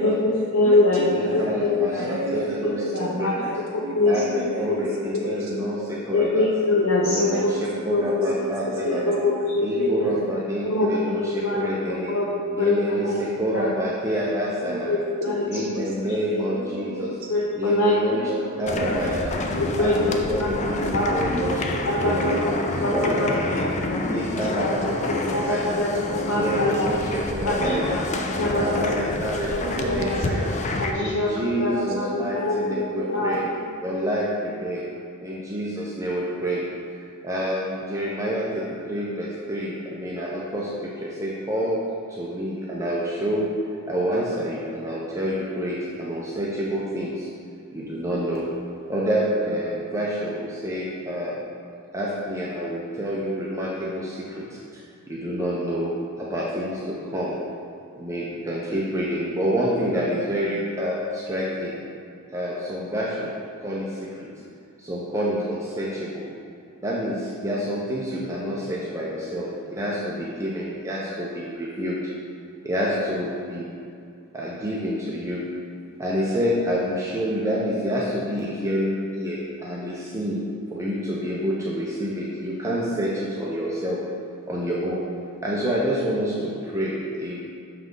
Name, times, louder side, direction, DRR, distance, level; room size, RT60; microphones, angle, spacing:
voice 1, 0.0-2.1 2.6-3.3 4.0-4.2 4.9-5.0 6.1-7.5 7.9-8.3 8.8-9.2 9.5-10.1 10.6-11.6 12.1-13.0 13.5-13.6 14.9-15.7 17.3-18.0 18.9-19.0 19.6-20.5 20.9-21.2 21.7-22.5 22.8-23.3 23.9-24.0 24.6-24.7 25.3-26.9 27.4-27.7 28.4-28.7 29.5-29.6 29.9-30.2 30.8-33.3, left 2 dB, 60° left, -4 dB, 0.7 m, -24 dB
voice 2, 0.6-4.9 5.2-6.4 7.3-10.2 14.6-14.9 15.2-16.1 16.5-17.3 18.1-19.2 19.5-20.6 21.2-22.4 22.7-23.7 24.4-25.7 25.9-27.0 27.5-28.0 28.2-30.5 31.7-34.0, right 2 dB, 65° right, -3 dB, 0.6 m, -34 dB
voice 3, 1.2-2.8 3.2-3.3 4.1-6.5 7.0-7.4 7.9-9.2 9.6-12.1 12.5-15.0 15.5-17.1 17.6-18.3 18.6-19.4 19.8-21.5 22.0-23.7 24.1-24.9 25.5-25.9 26.3-27.9 28.5-29.5 29.8-30.5 31.0-33.4 33.8-34.9 35.2-36.7 37.2-41.8 42.1-43.5 43.9-47.3 47.7-48.4 48.9-51.4 51.9-57.4 58.0-61.8 62.3-63.3 63.6-64.3 64.8-66.3 66.8-72.0 72.6-73.7 74.3-75.4 76.0-84.0 84.5-85.0 85.4-87.3, equal, 15° right, -6 dB, 0.6 m, -28 dB
sound 1, 18.7-30.9, left 2 dB, 30° left, 0.4 m, -28 dB
6.3 x 5.7 x 3.8 m, 2.4 s
head